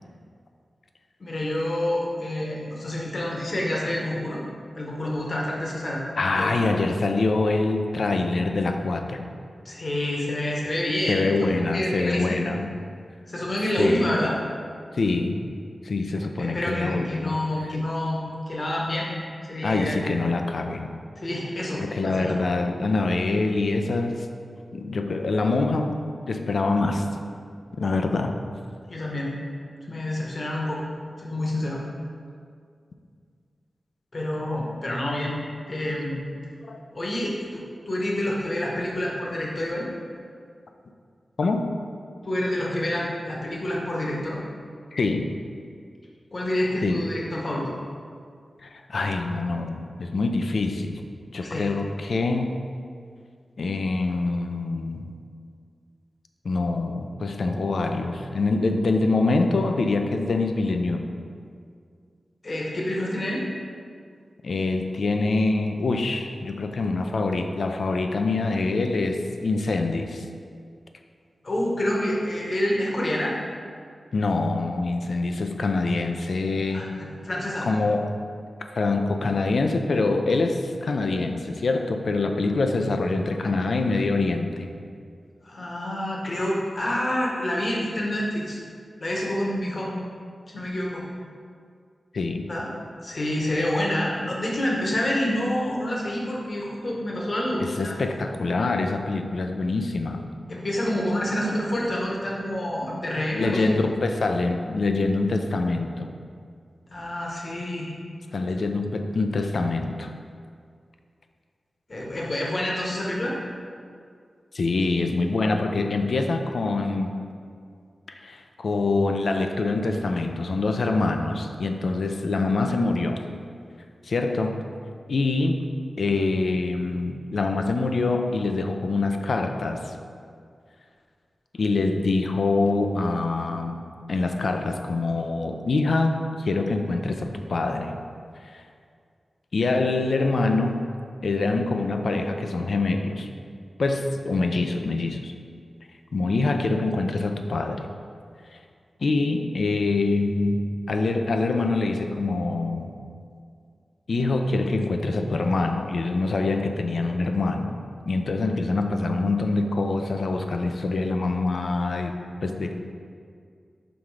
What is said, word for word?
Mira, yo, eh, no sé si viste la noticia de que va a salir El Conjuro. El Conjuro me gusta bastante esa saga. Ay, Yo, ayer salió el tráiler de la cuatro. sí, se ve, se ve Se ve bien. Se supone buena, que se ve en el- buena. se supone que es la última, Sí, ¿verdad? sí, sí, se supone que Espero es la que, que última. no, que no, que la hagan bien. Sería Ay, sí, ideal. que no la caguen. Sí, eso, Porque la básicamente. verdad, Anabel y esas, yo creo, la monja esperaba más, la verdad. Yo también. Me decepcionaron un poco, siendo muy sincero. Pero, pero no, bien. Eh, oye, ¿tú, tú eres de los que ve las películas por director igual? ¿Cómo? ¿Tú eres de los que ve la- las películas por director? Sí, ¿Cuál dirías que es tu sí. director favorito? Ay, no, es muy difícil. Yo Sí. creo que em, no, pues tengo varios. En el de- del de momento diría que es Denis Villeneuve. Eh, ¿qué películas tiene él? Él tiene, uy, yo creo que una favorita, la favorita mía de él es Incendies. Uh, creo que eh, él es coreana. No, Incendies es canadiense, Ah, francesa. como franco-canadiense, pero él es canadiense, ¿cierto? Pero la película se desarrolla entre Canadá y Medio Oriente. Ah, creo. Ah, la vi, está en Netflix. La vi hace poco con mi hijo, si no me equivoco. Sí, ¿Verdad? Sí, se ve buena. No, de hecho, la empecé a ver y no, no la seguí porque justo me pasó algo. es espectacular, esa película es buenísima. Empieza como con una escena súper fuerte, ¿no? Que están como de rehén a todo. Leyendo un pesalem, leyendo un testamento. Ah, sí. Están leyendo un, pe- un testamento. ¿Es, es bu- es buena entonces esa película? Sí, es muy buena porque empieza con, con la lectura de un testamento. Son dos hermanos y entonces la mamá se murió, ¿cierto? Y eh, la mamá se murió y les dejó como unas cartas y les dijo ah, en las cartas como, hija, quiero que encuentres a tu padre. Y al hermano eran como una pareja que son gemelos, pues, o mellizos, mellizos. Como hija, quiero que encuentres a tu padre. Y eh, al, her- al hermano le dice como, hijo, quiero que encuentres a tu hermano. Y ellos no sabían que tenían un hermano. Y entonces empiezan a pasar un montón de cosas, a buscar la historia de la mamá, y, pues de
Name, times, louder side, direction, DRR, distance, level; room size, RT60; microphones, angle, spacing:
voice 1, 1.2-4.4 4.7-6.0 6.4-6.5 9.6-12.5 13.3-14.3 16.4-19.1 19.5-20.0 21.2-22.3 28.9-29.4 29.9-30.8 31.2-31.8 34.1-35.4 35.7-36.2 36.9-39.9 42.2-44.4 46.3-47.7 51.4-51.7 62.4-63.5 71.4-73.3 76.7-77.7 85.4-88.6 89.0-89.9 90.5-91.0 92.5-92.7 93.0-98.0 100.5-103.7 106.9-107.9 111.9-113.4, left 1 dB, 55° left, -3 dB, 1.2 m, -28 dB
voice 2, 6.2-9.3 11.1-12.7 13.8-14.2 14.9-15.4 15.8-17.4 19.6-21.0 21.8-24.3 24.7-26.0 26.3-27.1 27.8-28.3 36.7-36.8 41.4-41.7 44.9-45.3 46.8-47.0 48.6-51.0 51.3-52.5 53.6-55.1 56.4-61.0 64.4-70.3 74.1-76.9 77.6-78.1 78.6-84.7 92.1-92.4 97.6-100.2 103.4-106.1 108.3-110.1 114.5-117.1 118.2-123.2 124.0-124.6 125.1-125.6 126.0-130.0 131.5-133.8 134.1-137.9 138.4-138.6 139.5-140.9 141.2-143.3 143.8-145.3 146.1-147.9 149.0-152.9 154.1-157.7 158.1-162.1 162.4-162.8, left 3 dB, 75° left, 5 dB, 0.5 m, -25 dB
5.9 x 3.7 x 4.8 m, 2.2 s
wide cardioid pair, 70°, 0 cm